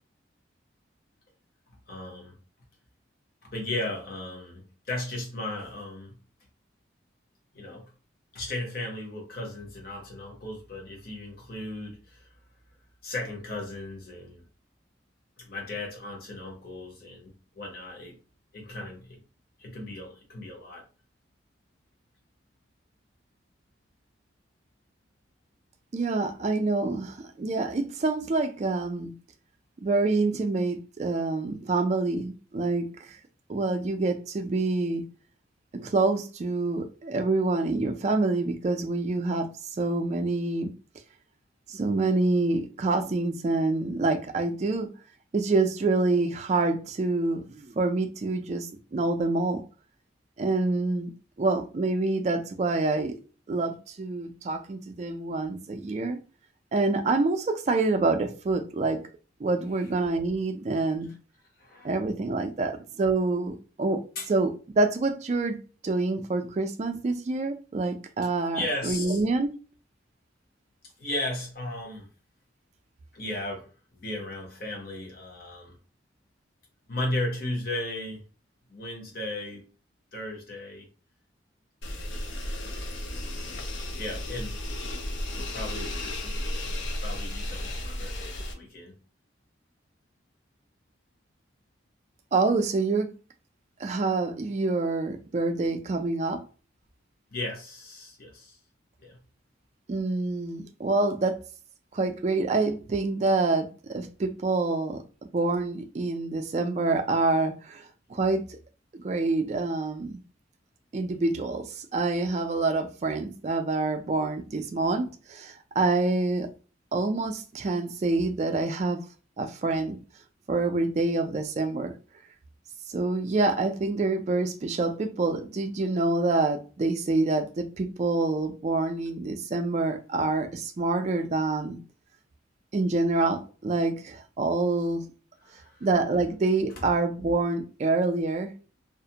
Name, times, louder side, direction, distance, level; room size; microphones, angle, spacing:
voice 1, 1.9-2.4 3.4-6.1 7.5-7.9 8.3-12.3 13.0-14.4 15.4-18.2 18.5-19.2 19.6-20.8 61.6-61.9 64.2-64.3 68.5-69.2 71.0-72.1 73.1-75.8 76.9-78.2 78.7-79.6 80.1-80.9 81.9-82.3 83.1-83.6 84.0-84.6 85.3-88.9 97.3-98.6 99.0-99.2 135.4-135.9, left 1 dB, 50° left, 0.8 m, -36 dB
voice 2, 25.9-29.1 29.8-33.2 33.5-35.0 35.7-40.7 41.7-44.9 45.3-49.6 50.4-51.1 51.4-53.2 53.5-56.2 56.7-59.0 59.4-61.1 61.8-64.0 64.3-65.6 65.8-69.5 92.3-93.1 93.8-96.4 99.9-101.4 101.9-105.0 105.3-108.6 108.9-110.2 110.9-116.5 116.9-119.0 119.4-120.0 120.5-121.9 122.9-131.8 132.7-135.0 135.8-138.5, right 3 dB, 35° right, 0.3 m, -27 dB
sound 1, 81.8-88.5, left 1 dB, 75° left, 0.5 m, -34 dB
2.4 x 2.1 x 2.7 m
head